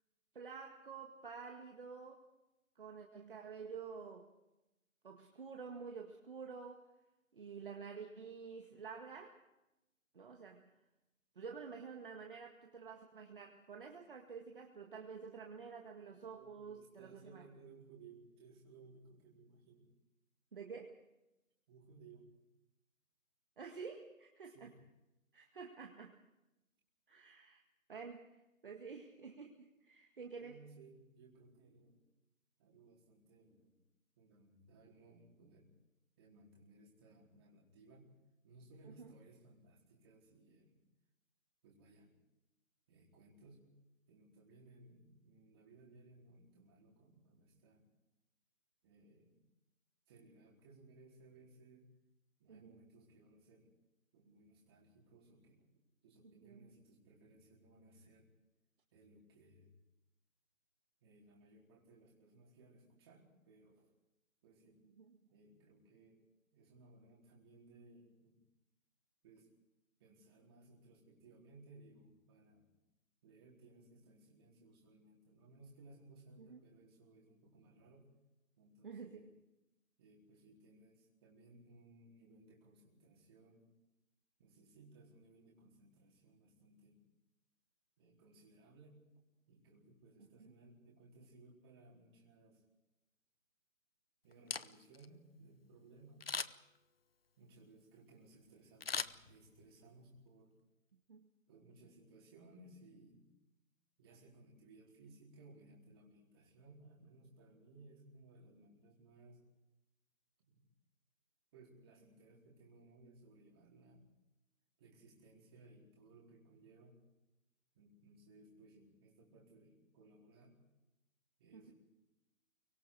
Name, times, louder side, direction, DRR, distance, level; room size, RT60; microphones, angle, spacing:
voice 1, 0.3-2.3 2.8-4.3 5.0-6.9 7.3-9.4 10.1-10.7 11.4-17.4 20.5-21.1 23.6-24.7 25.3-26.2 27.1-27.6 27.9-30.6 38.8-39.1 52.5-52.7 56.4-56.7 65.0-65.2 76.4-76.6 78.8-79.3 90.4-90.5 101.1-101.3 121.5-121.7, right 5 dB, 40° right, 2 dB, 1.9 m, -50 dB
voice 2, 16.1-19.9 21.7-22.3 24.4-24.8 30.4-32.0 32.6-33.8 34.2-35.7 36.2-38.1 38.4-40.8 41.6-42.1 42.9-43.7 44.1-47.8 48.8-49.4 50.1-51.9 52.4-53.7 54.1-55.6 56.0-58.3 58.9-59.7 61.0-63.9 64.4-64.8 65.3-66.2 66.5-68.4 69.2-69.5 70.0-72.7 73.2-78.1 78.6-79.3 80.0-83.6 84.4-87.0 88.0-89.0 89.5-92.6 94.2-96.3 97.4-100.5 101.5-103.3 104.0-109.4 110.4-110.7 111.5-114.1 114.8-117.0 117.7-120.6 121.4-121.7, right 2 dB, 20° right, -2 dB, 4.2 m, -62 dB
Camera, 94.3-95.1 96.2-96.8 98.8-99.8 100.2-100.3, left 5 dB, 45° left, 0.8 m, -41 dB
29.0 x 24.0 x 4.9 m, 0.93 s
figure-of-eight pair, 165°, 41 cm